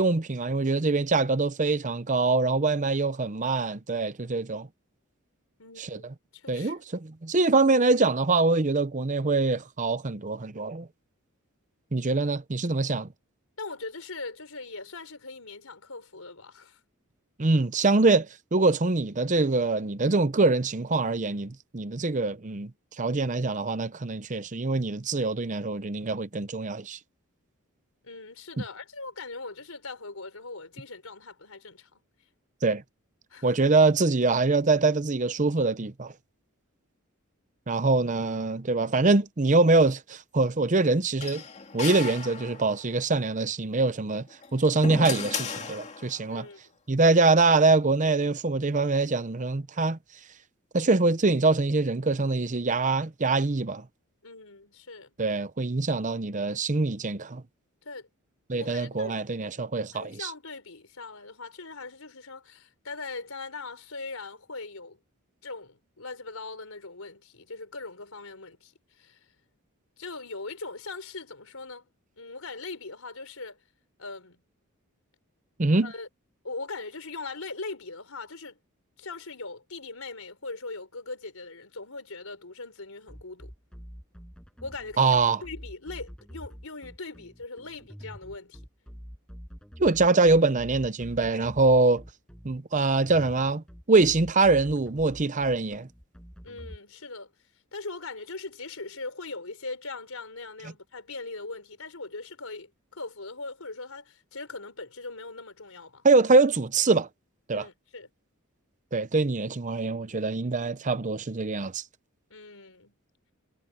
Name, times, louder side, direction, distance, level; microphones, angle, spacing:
voice 1, 0.0-4.7 5.8-5.9 6.5-10.9 11.9-13.1 17.4-22.7 23.0-27.0 32.6-32.8 33.4-36.1 37.7-41.4 41.7-44.3 44.5-46.5 46.9-50.0 50.7-53.8 55.2-57.4 58.5-60.3 75.6-75.9 85.0-85.4 89.8-92.0 92.4-95.9 106.0-107.1 107.5-107.7 108.9-111.8, right 3 dB, 35° right, 0.7 m, -24 dB
voice 2, 5.6-6.8 13.6-16.8 28.0-32.0 33.3-33.6 46.3-46.6 54.2-55.1 57.8-58.1 58.6-59.2 59.9-65.0 65.4-69.2 70.0-71.9 72.2-73.6 74.0-74.4 75.8-76.1 76.4-78.6 79.0-83.5 84.6-88.6 96.4-97.3 97.7-106.0 107.5-108.1 112.3-113.0, left 3 dB, 75° left, 4.5 m, -40 dB
sound 1, 41.2-42.9 44.3-46.3, left 5 dB, 30° left, 2.7 m, -35 dB
sound 2, 83.1-96.8, equal, 5° left, 7.4 m, -45 dB
head